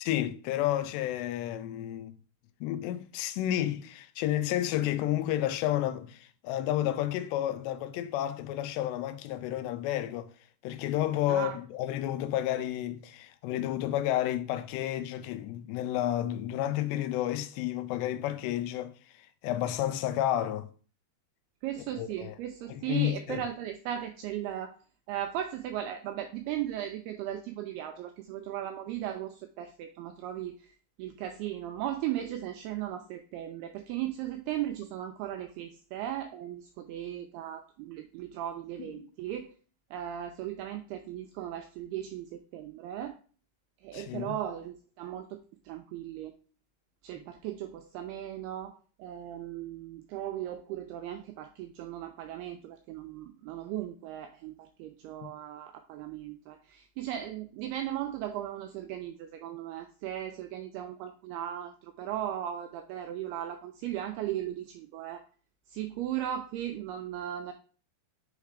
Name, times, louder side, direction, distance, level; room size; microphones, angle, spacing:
voice 1, 0.0-2.1 2.6-10.3 10.6-20.7 22.0-22.4 22.7-23.4 38.8-39.0 43.9-44.4, left 12 dB, 85° left, 2.7 m, -31 dB
voice 2, 21.6-24.8 25.1-30.6 31.0-39.5 39.9-43.2 43.8-46.4 47.0-65.2 65.7-67.5, right 11 dB, 85° right, 2.2 m, -37 dB
6.9 x 3.3 x 4.8 m
omnidirectional pair, 5.0 m